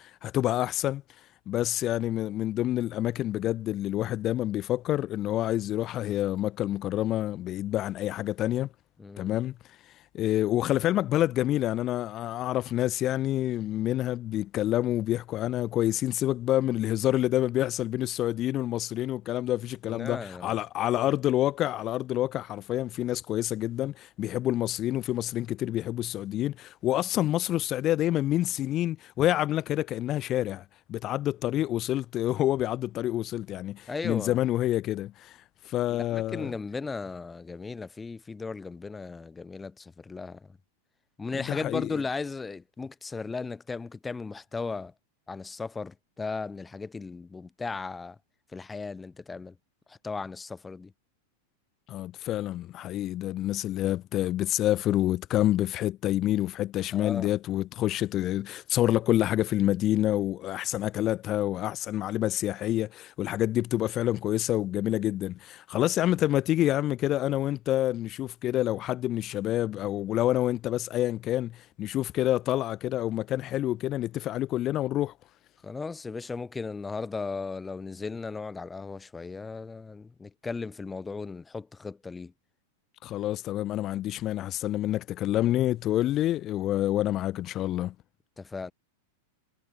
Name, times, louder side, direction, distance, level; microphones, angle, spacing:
voice 1, 0.0-8.7 9.2-36.5 41.3-42.0 51.9-75.1 83.0-87.9, left 13 dB, 35° left, 0.9 m, -28 dB
voice 2, 9.0-9.3 19.9-20.5 33.9-34.4 35.9-40.6 41.2-44.9 45.3-48.2 48.5-49.5 49.9-50.9 56.9-57.3 75.6-82.3 88.4-88.7, left 4 dB, 15° left, 1.6 m, -36 dB
hypercardioid pair, 120°, 0 cm